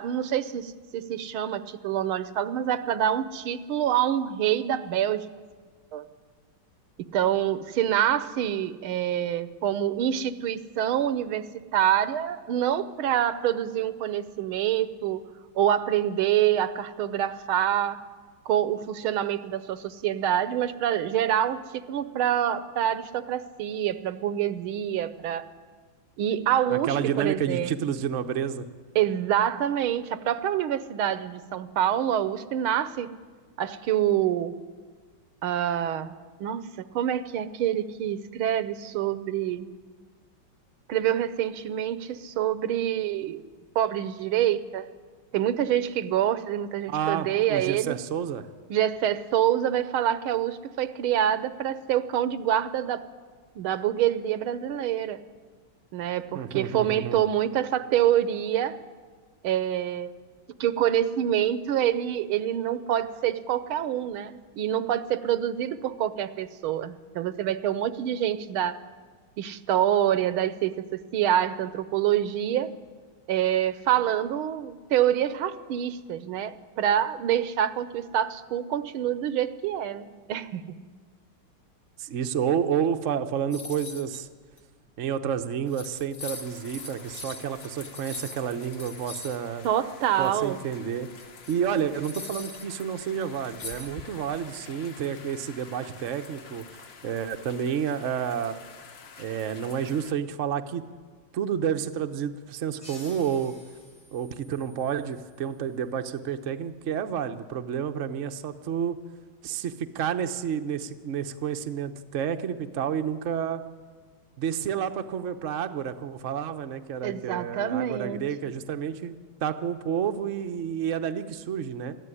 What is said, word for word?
não sei se se, se chama título honoris causa, mas é para dar um título a um rei da Bélgica. Então, se nasce é, como instituição universitária, não para produzir um conhecimento ou aprender a cartografar com o funcionamento da sua sociedade, mas para gerar um título para a aristocracia, para a burguesia, para... E a U S P, aquela dinâmica de títulos de nobreza. Exatamente. A própria Universidade de São Paulo, a U S P, nasce, acho que o... Uh, nossa, como é que é aquele que escreve sobre... Escreveu recentemente sobre pobres de direita? Tem muita gente que gosta, tem muita gente ah, que odeia ele. Gessé Souza? Gessé Souza vai falar que a U S P foi criada para ser o cão de guarda da, da burguesia brasileira, né? Porque uhum, fomentou uhum. muito essa teoria é, de que o conhecimento ele, ele não pode ser de qualquer um, né? E não pode ser produzido por qualquer pessoa. Então você vai ter um monte de gente da história, das ciências sociais, da antropologia, é, falando teorias racistas, né? Para deixar com que o status quo continue do jeito que é. Isso, ou, ou falando coisas em outras línguas sem traduzir, para que só aquela pessoa que conhece aquela língua possa, possa entender. E olha, eu não estou falando que isso não seja válido, é muito válido sim, ter esse debate técnico. É, também a, é, não é justo a gente falar que tudo deve ser traduzido para o senso comum ou, ou que tu não pode ter um debate super técnico, que é válido. O problema para mim é só tu se ficar nesse, nesse, nesse conhecimento técnico e tal e nunca descer lá para a ágora, como falava, né? Que era, que era a ágora grega, que é justamente estar com o povo e, e é dali que surge, né?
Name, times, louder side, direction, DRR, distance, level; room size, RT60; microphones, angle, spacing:
voice 1, 0.0-5.3 5.9-6.1 7.0-15.2 15.6-18.0 18.5-25.5 26.2-27.7 28.9-33.1 33.6-34.6 35.4-39.7 40.9-43.5 43.7-44.9 45.3-48.0 48.7-53.0 53.6-55.2 55.9-58.8 59.4-60.1 60.6-68.8 69.4-72.7 73.3-80.8 89.6-90.6 117.0-118.2, right 10 dB, 75° right, 14 dB, 1.6 m, -26 dB
voice 2, 26.7-28.6 46.9-48.5 56.3-57.2 82.0-84.3 85.0-89.7 90.2-91.1 91.5-96.6 97.0-98.6 99.2-100.8 101.3-103.5 104.1-109.0 109.4-113.6 114.4-119.1 119.4-121.9, right 8 dB, 55° right, 6 dB, 0.9 m, -30 dB
sound 1, 83.5-84.2 84.6-84.7 85.4-85.5 85.7-89.4 90.9-92.8 93.6-94.4, left 3 dB, 35° left, 1.3 m, -41 dB
sound 2, 86.2-100.1, left 5 dB, 55° left, 0.7 m, -49 dB
sound 3, 102.8-106.0, left 1 dB, 85° left, 7.4 m, -52 dB
22.0 x 14.0 x 9.8 m, 1.5 s
omnidirectional pair, 2.4 m